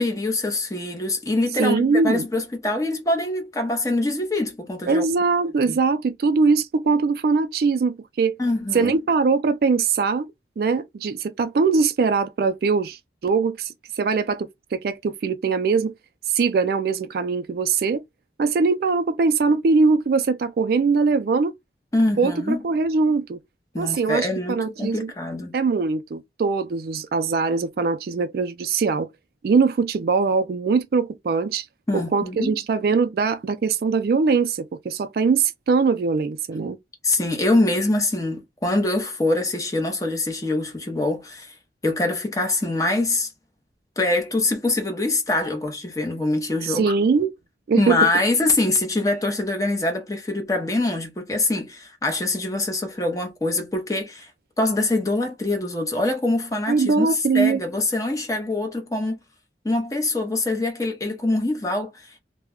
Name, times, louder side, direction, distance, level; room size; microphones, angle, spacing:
voice 1, 0.0-5.1 5.7-5.8 8.4-9.0 21.9-22.6 23.7-25.6 31.9-32.6 37.0-41.5 41.8-43.3 44.0-46.9 47.8-54.3 54.6-59.2 59.6-62.2, left 2 dB, 20° left, 0.7 m, -24 dB
voice 2, 1.6-2.3 4.9-8.4 8.7-10.3 10.6-15.9 16.3-18.0 18.4-21.5 22.2-23.4 23.8-25.1 25.5-29.1 29.4-31.7 31.9-36.8 46.6-47.3 47.7-48.1 56.7-57.6, right 4 dB, 55° right, 0.3 m, -22 dB
2.2 x 2.1 x 3.5 m
head